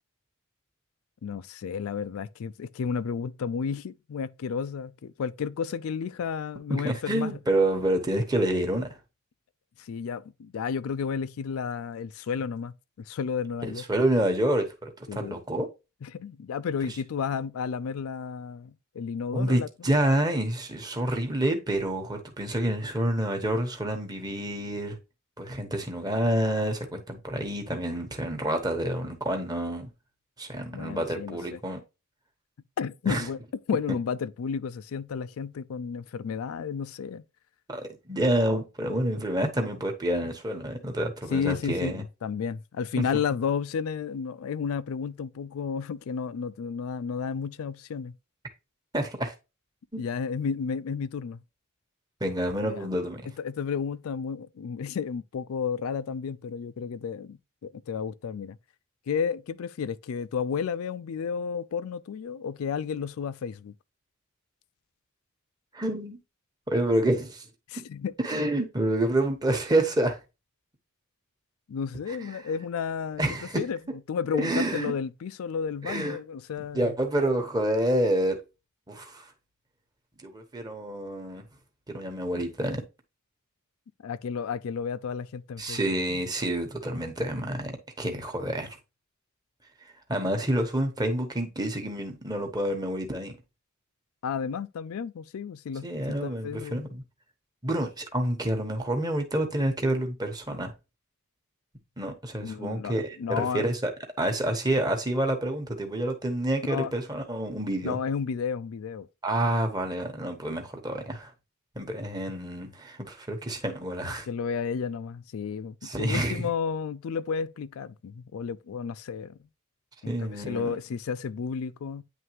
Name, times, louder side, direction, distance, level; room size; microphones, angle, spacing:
voice 1, 1.2-7.3 9.8-13.8 15.1-15.4 16.0-19.7 30.7-31.6 32.8-33.4 33.7-37.2 41.3-48.1 50.0-51.4 52.6-52.9 53.4-58.6 59.1-63.7 67.7-68.1 71.7-73.2 73.6-73.8 74.1-76.9 84.0-85.8 86.1-86.2 94.2-95.9 96.2-96.9 102.4-103.7 106.6-106.9 107.8-109.1 114.3-119.4 120.0-122.0, left 6 dB, 70° left, 0.4 m, -32 dB
voice 2, 6.7-9.0 13.6-15.7 19.3-25.0 25.4-29.9 30.4-31.8 33.1-33.2 37.7-42.0 48.9-49.3 49.9-50.1 52.2-53.2 65.7-66.2 66.7-67.5 68.2-70.2 72.1-72.4 73.2-73.6 74.3-74.9 75.8-76.2 76.7-78.4 78.9-79.3 80.2-81.4 81.9-82.8 85.6-88.8 90.1-93.3 95.8-97.0 97.6-100.7 102.0-103.9 104.2-108.0 109.2-111.3 111.7-114.3 115.8-116.5 120.1-120.7, right 1 dB, 20° right, 1.0 m, -28 dB
9.3 x 3.3 x 3.0 m
head